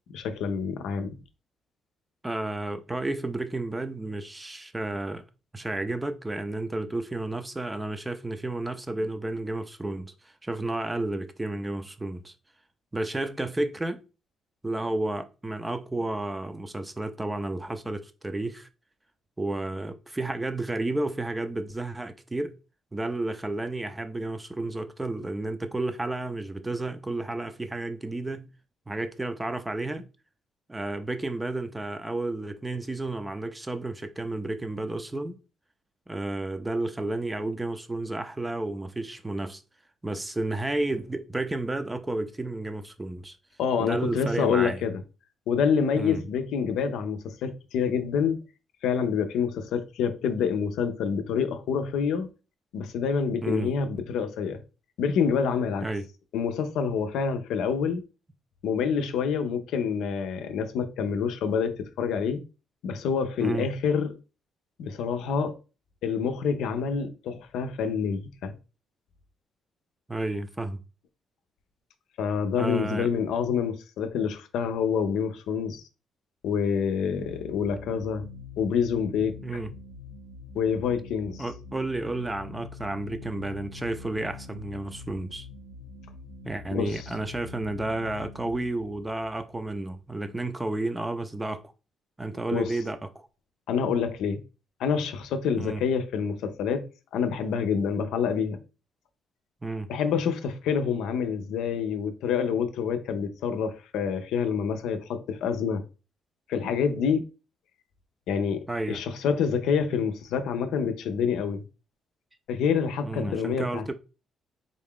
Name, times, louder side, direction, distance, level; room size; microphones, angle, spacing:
voice 1, 0.1-1.1 43.6-45.0 45.5-48.4 48.8-52.3 52.7-54.6 55.0-55.8 56.3-58.0 58.6-62.4 62.8-64.1 64.8-65.5 66.0-68.5 72.2-75.8 76.4-78.2 78.6-79.3 80.5-81.4 86.7-87.0 92.5-92.7 93.7-94.4 94.8-96.8 97.1-98.6 99.9-105.8 106.5-107.2 108.3-111.6 112.5-113.9, left 6 dB, 85° left, 0.5 m, -27 dB
voice 2, 2.2-5.2 5.5-10.1 10.4-12.3 12.9-14.0 14.6-18.7 19.4-22.6 22.9-28.5 28.9-30.0 30.7-35.4 36.1-39.6 40.0-43.4 43.8-44.8 46.0-46.2 53.4-53.7 55.8-56.1 63.4-63.7 70.1-70.8 72.5-73.1 79.4-79.7 81.4-85.5 86.4-91.6 92.2-93.3 95.6-95.8 99.6-99.9 108.7-109.0 113.0-113.9, right 2 dB, 15° right, 0.4 m, -31 dB
sound 1, 77.2-90.4, left 4 dB, 80° right, 0.8 m, -44 dB
3.7 x 2.3 x 3.6 m
cardioid pair, 90°, 0 cm